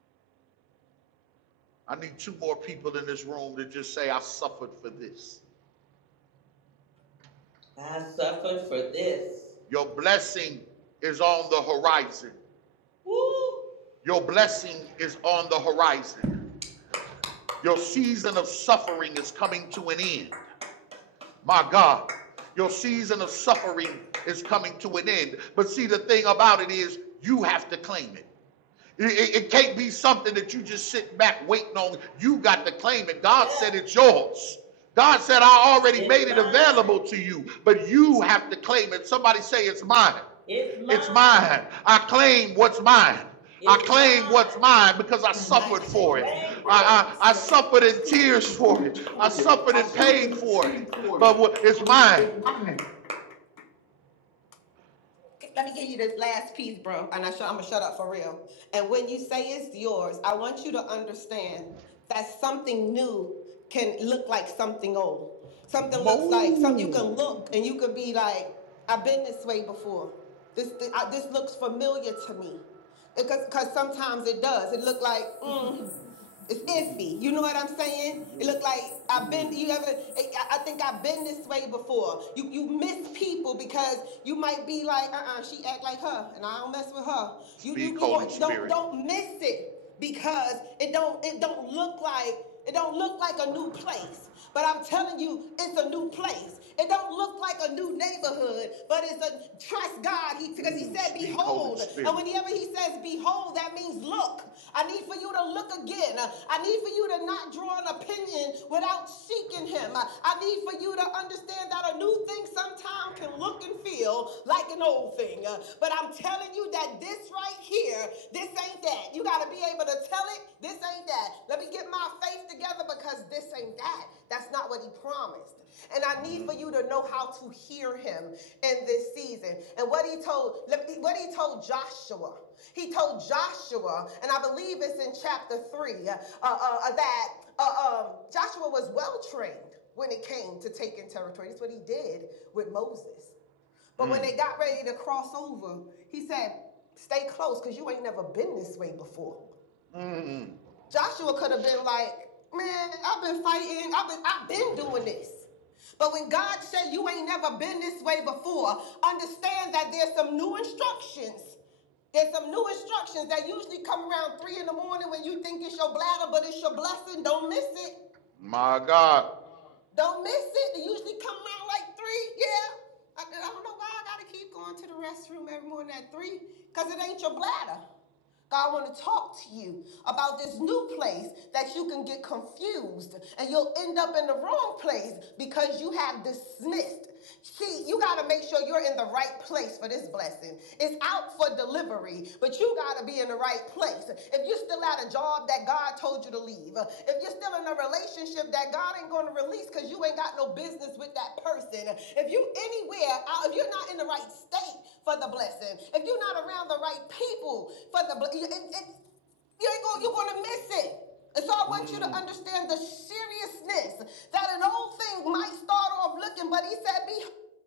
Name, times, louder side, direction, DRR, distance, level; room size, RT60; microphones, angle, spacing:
voice 1, 1.9-4.5 4.8-5.3 9.7-10.5 11.0-12.3 14.1-16.2 17.6-20.3 21.4-22.0 22.6-23.9 24.3-27.0 27.2-28.2 29.0-34.6 35.0-40.2 40.9-43.2 43.7-48.9 49.2-50.7 51.2-52.2 66.0-67.0 75.8-75.9 78.4-78.5 87.8-88.2 88.5-88.7 100.6-100.8 101.5-101.6 102.0-102.1 144.0-144.2 149.9-150.5 168.4-169.2, right 14 dB, 65° right, 14 dB, 0.7 m, -21 dB
voice 2, 7.8-9.2 13.0-13.5 16.9-17.0 17.5-17.6 19.4-19.5 20.0-21.3 22.4-22.5 23.5-23.6 24.1-24.3 33.4-33.7 35.9-36.9 40.5-41.6 43.6-44.6 46.2-46.9 53.1-53.2, right 2 dB, 15° right, 3 dB, 1.5 m, -31 dB
voice 3, 45.3-46.7 47.3-47.5 48.1-49.5 49.7-51.2 51.7-52.8 55.4-61.7 62.1-63.3 63.7-65.3 65.7-68.5 68.9-70.1 70.6-72.6 73.2-89.6 90.0-92.4 92.7-94.1 94.4-125.4 125.7-137.3 137.6-139.6 140.0-142.3 142.5-143.1 144.0-145.8 146.1-146.5 147.1-149.4 150.9-152.1 152.5-155.3 155.8-161.4 162.1-167.9 169.9-172.8 173.2-176.4 176.7-177.8 178.5-186.9 187.2-208.8 209.6-210.9 211.3-217.3, left 8 dB, 45° left, 10 dB, 0.9 m, -30 dB
sound 1, 74.7-81.5, left 6 dB, 70° left, 2.2 m, -49 dB
6.3 x 5.2 x 6.0 m, 0.91 s
supercardioid pair, 120°, 46 cm